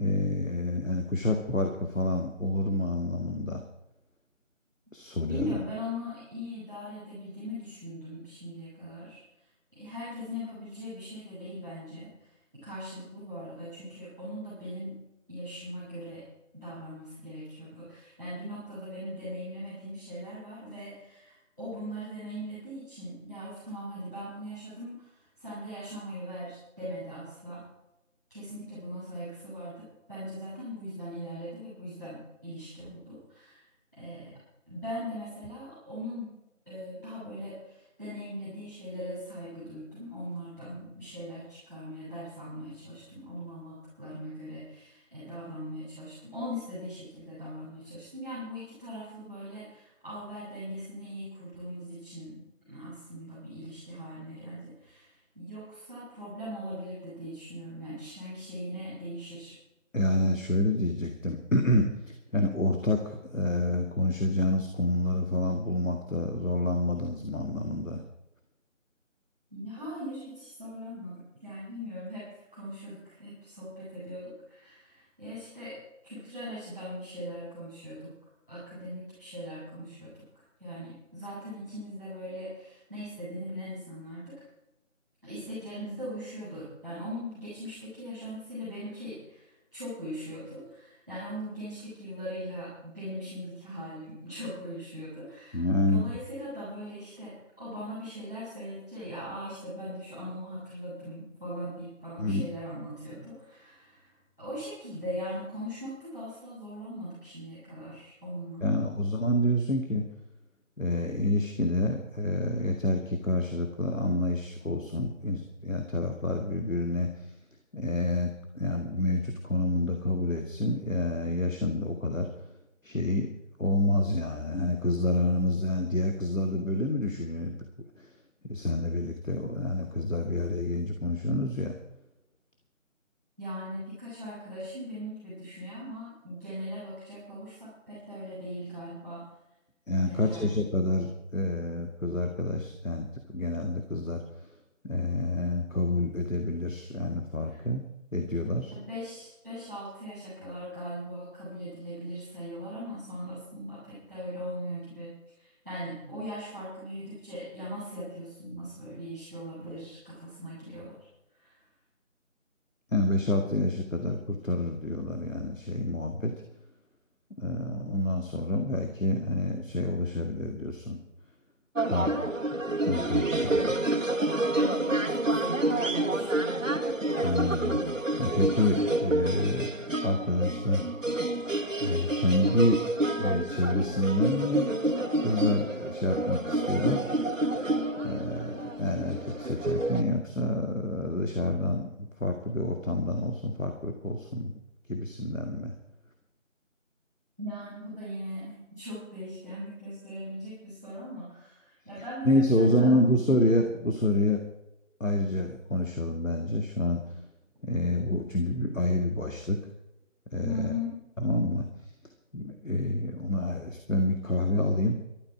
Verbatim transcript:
e, yani kuşak farkı falan olur mu anlamında soruyorum. Bilmiyorum, ben onu iyi idare edebildiğimi düşündüm şimdiye kadar. Herkesin yapabileceği bir şey de değil bence. Karşılıklı bu arada, çünkü onun da benim yaşıma göre davranması gerekiyordu. Yani bir noktada benim deneyimlemediğim şeyler var ve o bunları deneyimlediği için ya tamam hadi ben bunu yaşadım, sen de yaşamayı ver demedi asla. Kesinlikle buna saygısı vardı. Bence zaten bu yüzden ilerledi ve bu yüzden ilişki oldu. Ee, ben de mesela onun e, daha böyle deneyimlediği şeylere saygı duydum. Onlardan bir şeyler çıkarmaya, ders almaya çalıştım. Onun anlattıklarına göre e, davranmaya çalıştım. Onun istediği şekilde davranmaya çalıştım. Yani bu iki taraflı böyle al-ver dengesini iyi kurduğumuz için aslında bir ilişki haline geldi. Yoksa problem olabilirdi diye düşünüyorum. Yani kişiden kişiye yine değişir. Yani şöyle diyecektim. Yani ortak e, konuşacağınız konuları falan bulmakta zorlanmadınız mı anlamında? Hayır, hiç zorlanmadık. Yani bilmiyorum, hep konuşuyorduk, hep sohbet ediyorduk. Ya işte kültürel açıdan bir şeyler konuşuyorduk, akademik bir şeyler konuşuyorduk. Yani zaten ikimiz de böyle ne istediğini bilen insanlardık. İsteklerimiz de uyuşuyordu. Yani onun geçmişteki yaşantısıyla benimki çok uyuşuyordu. Yani onun gençlik yıllarıyla benim şimdiki halim çok uyuşuyordu. Yani Dolayısıyla da böyle işte o bana bir şeyler söyleyince ya aa işte ben de şu anımı hatırladım falan deyip bana bir şeyler anlatıyordu. O şekilde yani konuşmakta da asla zorlanmadık şimdiye kadar onunla. yani o zaman diyorsun ki e, ilişkide e, yeter ki karşılıklı anlayış olsun. Yani taraflar birbirini e, yani mevcut konumunda kabul etsin. E, yaşında o kadar şey olmaz yani. Yani kızlar aranızda, yani diğer kızlar da böyle mi düşünüyor? Seninle birlikte yani kızlar bir araya gelince konuşuyorsunuz ya. Yani birkaç arkadaşım benim gibi düşünüyor ama genele bakacak olursak pek de öyle değil galiba. Yani kaç Ee, yaşa kadar e, kız arkadaş, yani genelde kızlar e, kabul edebilir yani farkı ediyorlar. beş beş altı yaşa kadar galiba kabul edilebilir sayıyorlar ama sonrasında pek de öyle olmuyor gibi. Yani o yaş farkı büyüdükçe ya nasıl yapıyorsun, nasıl böyle ilişki olabilir kafasına giriyorlar. Yani beş altı yaşa kadar kurtarır diyorlar yani şey muhabbet. E, ondan sonra belki hani şey oluşabilir diyorsun. Fark oluşabilir. Ee, peki e, arkadaşlar e, kendi e, çevresinden mi kızlar şey yapmak istiyorlar? E, yani erkek seçerken, yoksa dışarıdan farklı bir ortamdan olsun, farklılık olsun gibisinden mi? Yani bu da yine çok değişkenlik gösterebilecek bir soru ama ya ben Neyse, o zaman bu mesela soruya bu soruya ayrıca konuşalım bence. Şu an e, bu çünkü bir ayrı bir başlık. E, hı hı. Tamam mı? E, ona ben bir kahve alayım.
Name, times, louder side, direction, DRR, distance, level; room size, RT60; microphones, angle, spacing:
voice 1, 0.0-3.6 4.9-5.6 59.9-68.0 95.5-96.1 102.2-102.5 108.6-110.0 110.8-117.3 117.7-122.3 122.8-123.3 123.6-127.6 128.0-128.1 128.5-131.8 139.9-144.2 144.8-147.8 148.1-148.7 162.9-166.3 167.4-171.0 171.8-172.3 172.8-173.6 177.2-179.7 180.0-180.9 181.8-182.8 183.2-184.7 185.2-187.1 188.0-194.5 194.9-195.7 202.3-204.4 205.0-207.2 207.6-209.6 210.3-210.7 211.2-211.7 212.3-215.0, left 1 dB, 80° left, 4 dB, 2.1 m, -28 dB
voice 2, 5.3-9.2 9.7-14.9 15.3-16.2 16.5-27.6 28.3-33.6 33.9-34.3 34.6-36.3 36.6-52.4 52.7-59.5 69.5-72.3 72.5-75.8 76.0-78.1 78.5-80.1 80.6-84.4 85.2-104.1 104.4-108.6 133.4-139.2 140.0-140.6 147.5-147.6 148.7-160.9 161.3-161.5 173.4-173.7 174.5-176.6 197.4-203.2 210.4-210.9, equal, 5° left, -22 dB, 6.7 m, -40 dB
sound 1, 171.8-190.0, right 1 dB, 75° right, 1.9 m, -29 dB
15.5 x 13.5 x 4.9 m, 0.92 s
figure-of-eight pair, 175°, 39 cm